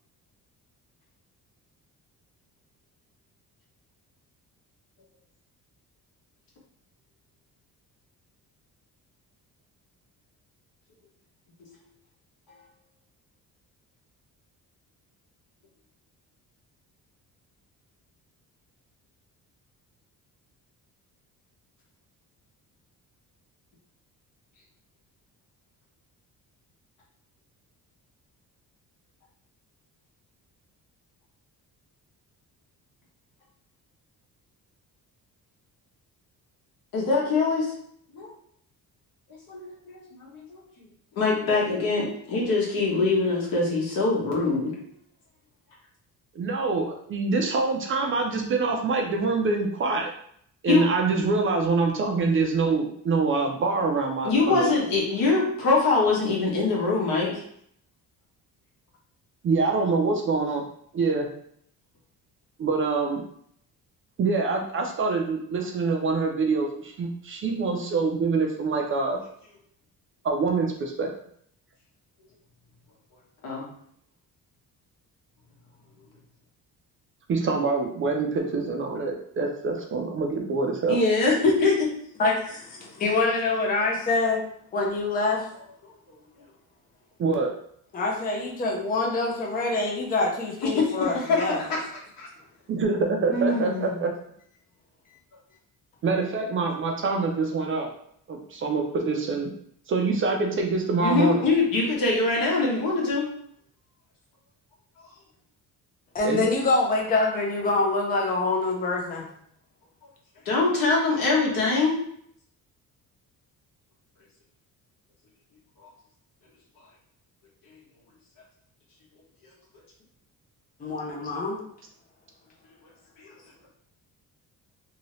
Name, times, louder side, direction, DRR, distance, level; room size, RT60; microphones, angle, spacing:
voice 1, 36.9-37.7 38.1-38.3 39.3-40.6 41.1-44.7 50.7-50.8 54.2-57.4 73.4-73.7 80.9-81.9 90.6-91.9 92.2-92.3 93.3-93.9 101.0-103.3 110.4-112.0, left 3 dB, 70° left, -3 dB, 1.2 m, -23 dB
voice 2, 46.3-50.1 50.6-54.7 59.4-60.6 60.9-61.3 62.6-63.2 64.2-69.2 70.2-71.1 77.3-81.0 87.2-87.5 92.7-94.1 96.0-97.9 98.3-99.5 99.9-101.4 106.2-106.4, right 4 dB, 35° right, 2 dB, 0.4 m, -25 dB
voice 3, 82.2-84.4 84.7-85.5 87.9-91.6 106.1-109.3 120.8-121.6, left 3 dB, 25° left, -2 dB, 0.5 m, -25 dB
2.7 x 2.7 x 3.1 m, 0.66 s
cardioid pair, 165°, 35 cm